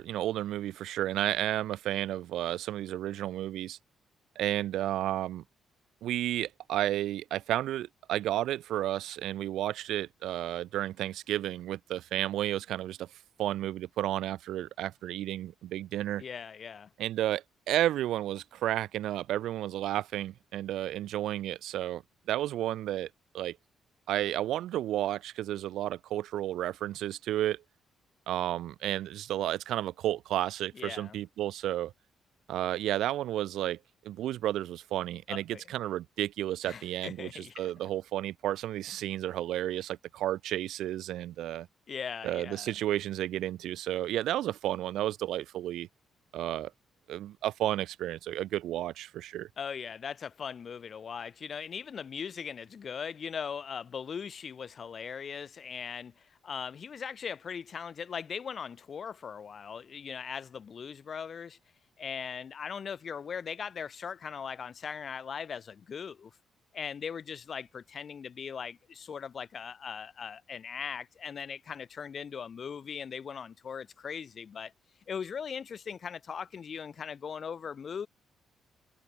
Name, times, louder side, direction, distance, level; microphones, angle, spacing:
voice 1, 0.0-3.8 4.3-5.4 6.0-13.1 13.4-16.2 17.0-22.0 22.3-23.1 23.3-23.6 24.1-27.6 28.3-31.9 32.5-33.8 34.0-41.7 42.2-45.9 46.3-46.7 47.1-49.5, right 13 dB, 85° right, 4.7 m, -32 dB
voice 2, 16.2-16.9 30.7-31.2 35.3-35.7 36.7-37.7 41.9-42.7 49.6-61.6 62.0-66.3 66.7-74.7 75.1-78.1, left 7 dB, 40° left, 2.5 m, -39 dB
cardioid pair, 145°, 0 cm